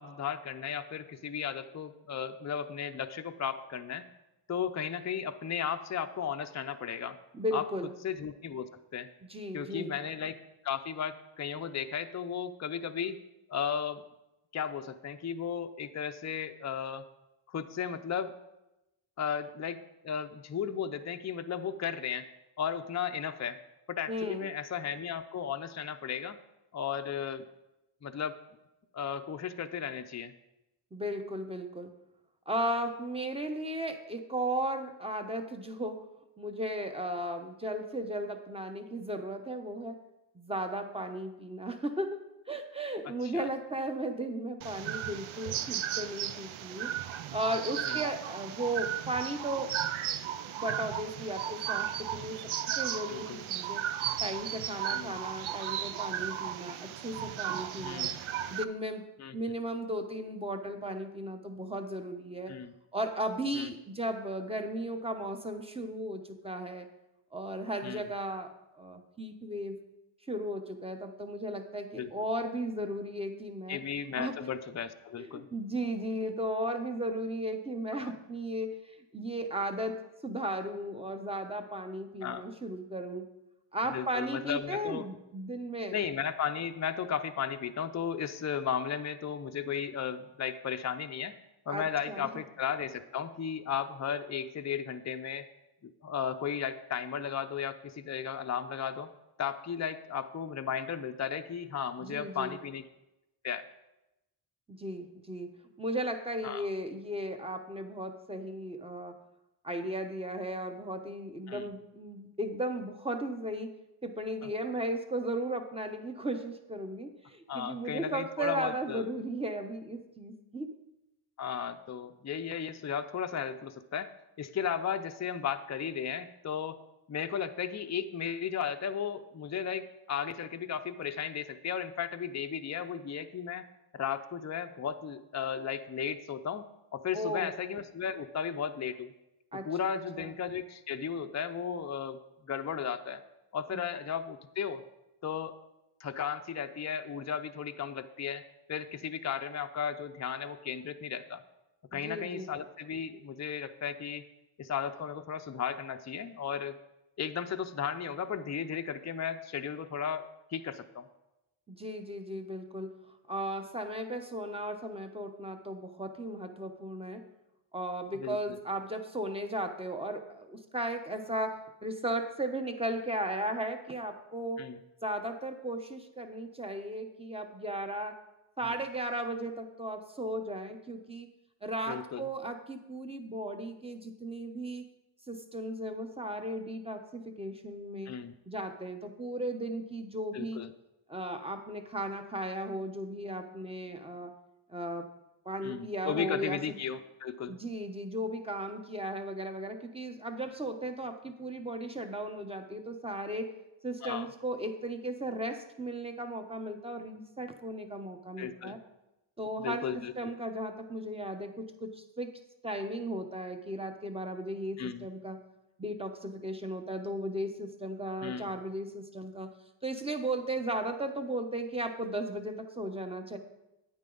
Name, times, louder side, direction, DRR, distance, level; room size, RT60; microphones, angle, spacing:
voice 1, 0.0-4.0 4.5-7.2 7.5-7.6 8.0-9.1 9.5-10.4 10.6-13.2 13.5-14.0 14.5-17.0 17.5-18.3 19.2-19.8 20.0-22.3 22.6-23.6 23.9-26.4 26.7-27.5 28.0-28.4 28.9-30.3 43.2-43.5 47.9-48.0 53.1-53.4 54.9-55.2 57.8-58.2 59.2-59.4 62.5-62.7 63.5-63.7 67.8-68.0 72.0-72.1 73.7-75.5 77.9-78.1 82.2-82.5 83.9-85.0 85.9-91.3 91.7-95.4 95.8-99.1 99.4-102.9 103.4-103.7 106.4-106.7 111.5-111.7 114.4-114.5 117.5-119.1 121.4-124.1 124.4-126.8 127.1-133.7 133.9-136.7 136.9-139.1 139.6-142.2 142.5-143.2 143.5-144.8 145.2-145.5 146.0-148.4 148.7-151.4 151.9-154.2 154.6-156.8 157.2-160.3 160.5-161.1 168.2-168.4 174.6-174.8 178.6-178.7 181.9-182.2 188.1-188.3 190.3-190.7 195.6-197.6 204.0-204.3 208.4-208.8 209.6-210.1 214.8-215.1 218.2-218.5, left 8 dB, 35° left, 8 dB, 0.5 m, -35 dB
voice 2, 7.3-7.9 9.3-9.9 24.1-24.5 30.9-31.9 32.5-36.0 36.4-40.0 40.3-42.2 42.5-46.9 47.3-49.7 50.6-52.4 52.8-53.8 54.2-58.1 58.5-59.0 59.3-62.5 62.9-66.9 67.3-69.8 70.3-73.8 74.2-74.3 75.2-79.9 80.2-83.3 83.7-86.0 91.7-92.3 102.0-102.6 104.7-105.5 105.8-109.1 109.6-113.7 114.0-120.7 137.1-137.6 139.5-140.3 143.7-143.8 151.9-152.5 161.7-162.9 163.3-167.2 167.7-171.6 171.8-174.7 175.0-178.2 178.6-181.3 181.6-184.9 185.3-188.1 188.5-190.6 191.1-194.3 194.7-195.1 195.4-196.8 197.5-203.5 203.8-208.8 209.4-212.3 212.6-215.4 215.8-219.5 219.8-223.4, right 1 dB, 10° right, 6 dB, 0.9 m, -36 dB
sound 1, 44.6-58.6, right 11 dB, 70° right, 0.5 m, -35 dB
9.5 x 9.0 x 3.9 m, 0.93 s
wide cardioid pair, 90°, 50 cm